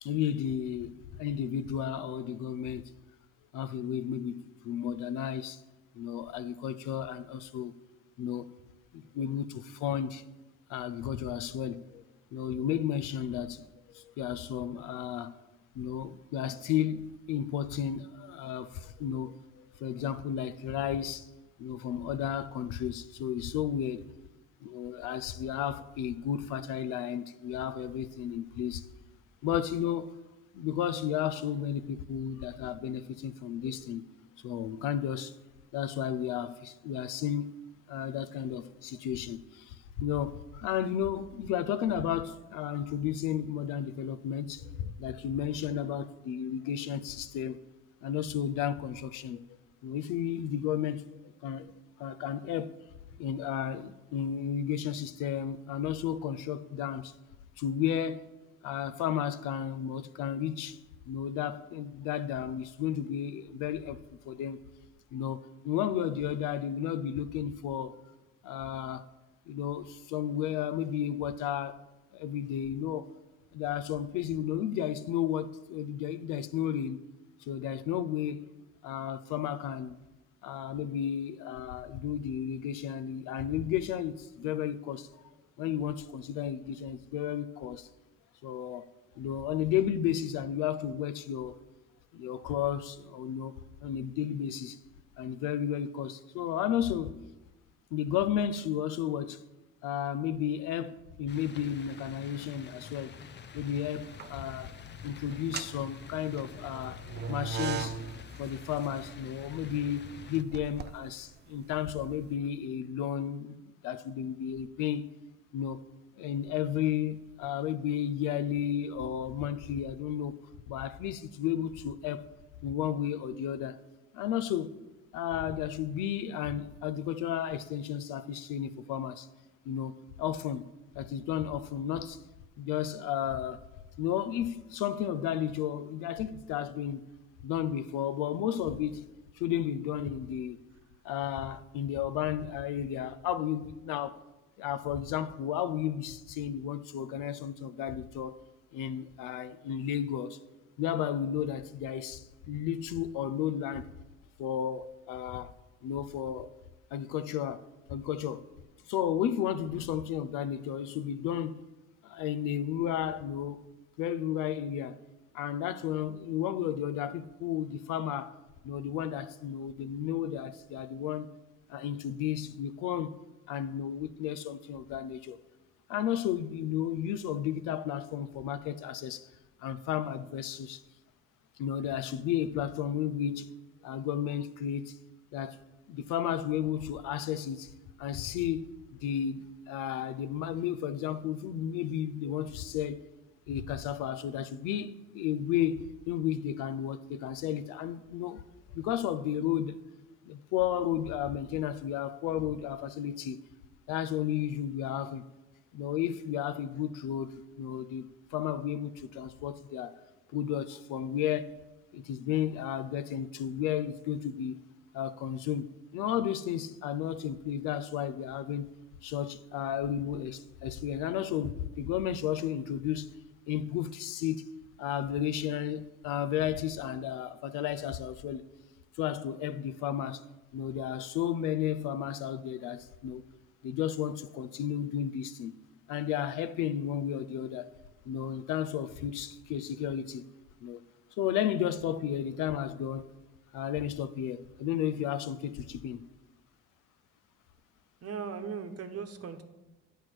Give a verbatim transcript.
maybe the individual or the government have a way maybe to modernize you know agriculture and also you know maybe to fund agriculture as well. You know you made mention that there are some um you know we are still importing um you know for example like rice you know from other countries, so it's so weird. You know, as we have a good fertile land, we have everything in place. But you know, because we have so many people that are benefiting from this thing, so we can't just that's why we are we are seeing uh, that kind of situation. You know, and you know, if you are talking about uh, introducing modern development, like you mentioned about the irrigation system and also dam construction, you know, if we, if the government can can, can help in uh, in irrigation system and also construct dams to where uh, farmers can what can reach you know that that dam is going to be very helpful for them. You know, in one way or the other, they will not be looking for uh, you know somewhere maybe water every day. You know, there are some places you know if there is no what if there if there is no rain, so there is no way uh, farmer can uh, maybe uh, do the irrigation. And irrigation is very very cost. When you want to consider irrigation, it's very very cost. So you know on a daily basis, and you have to wet your your crops or you know on a daily basis, and very very cost. So and also the government should also what uh, maybe help in maybe mechanization as well, maybe help uh, introduce some kind of uh, machines for the farmers, you know, maybe give them as in terms of maybe a loan that will be repaying, you know, in every uh, maybe yearly or monthly, I don't know, but at least it will be able to help in one way or the other. And also, uh, there should be an agricultural extension service training for farmers, you know, often that is done often, not just uh, you know, if something of that nature, I think it has been done before, but most of it shouldn't be done in the uh, in the urban uh, area. How will you now? Uh, for example, how will you be saying you want to organize something of that nature in uh, in Lagos, whereby we know that there is little or no land for uh, you know for agricultural agriculture. So if you want to do something of that nature, it should be done uh, in a rural, you know, very rural area, and that's when in one way or the other, people, the farmer, you know, the one that you know they know that they are the one uh, into this will come and you know witness something of that nature. And also you know use of digital platform for market access and farm advisories. You know there should be a platform in which um government create that the farmers will be able to access it and see the um the ma maybe for example if maybe they want to sell a cassava, so there should be a way in which they can what they can sell it. And you know because of the road, the poor road um main ten ance we have, poor road um facility, that's the only issue we are having. You know if we have a good road, you know the farmer will be able to transport their products from where it is being um gotten to where it's going to be um consumed. You know all those things are not in place, that's why we are having such um horrible ex experience. And also the government should also introduce improved seed um variation um varieties and um fertilizers as well, so as to help the farmers. You know there are so many farmers out there that you know they just want to continue doing this thing, and they are helping in one way or the other, you know, in terms of food secu security, you know. So let me just stop here, the time has gone. Um let me stop here. I don't know if you have something to chip in. Yeah, I mean, we can just continue.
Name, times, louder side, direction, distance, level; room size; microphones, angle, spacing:
voice 1, 0.0-2.9 3.5-5.6 5.9-7.7 8.2-8.6 8.9-10.2 10.7-12.0 12.3-13.7 13.9-15.3 15.7-21.3 21.6-24.1 24.6-28.9 29.4-30.1 30.5-34.1 34.4-35.3 35.7-37.6 37.9-47.6 48.0-49.5 49.8-51.7 52.0-52.7 53.2-57.1 57.6-58.2 58.6-60.8 61.1-64.0 64.3-64.6 65.1-68.0 68.4-69.1 69.5-71.8 72.1-73.1 73.5-77.0 77.5-78.5 78.8-80.0 80.4-85.1 85.6-87.9 88.4-88.9 89.2-91.6 92.1-93.5 93.8-94.8 95.2-97.1 97.9-99.4 99.8-103.2 103.5-104.7 105.0-107.0 107.3-108.0 108.4-113.6 113.8-115.1 115.5-115.8 116.2-122.3 122.6-123.8 124.1-124.7 125.1-129.3 129.7-130.7 130.9-132.2 132.6-133.7 134.0-137.0 137.4-139.1 139.3-140.6 141.0-144.2 144.6-148.4 148.7-150.4 150.8-153.9 154.4-155.5 155.8-156.5 156.9-158.4 158.9-161.7 162.0-163.6 164.0-165.0 165.3-168.3 168.6-171.3 171.7-173.2 173.5-175.4 175.9-179.3 179.6-180.8 181.6-183.5 183.8-185.0 185.3-185.6 185.9-187.7 188.0-188.7 189.0-193.0 193.5-198.4 198.7-199.8 200.2-203.4 203.9-205.2 205.7-210.0 210.3-211.5 211.9-214.6 214.9-218.7 219.0-223.1 223.5-224.5 224.8-228.5 229.0-230.2 230.5-233.2 233.6-235.6 235.9-237.7 238.0-240.2 240.6-240.8 241.2-243.1 243.5-246.1, left 10 dB, 75° left, 0.6 m, -33 dB
sound 1, 101.3-110.4, left 7 dB, 35° left, 0.5 m, -47 dB
sound 2, 103.9-104.6 105.3-112.2, right 8 dB, 35° right, 0.5 m, -40 dB
voice 2, 248.0-249.4, right 6 dB, 50° right, 1.1 m, -38 dB
9.4 x 4.6 x 7.8 m
supercardioid pair, 80°, 31 cm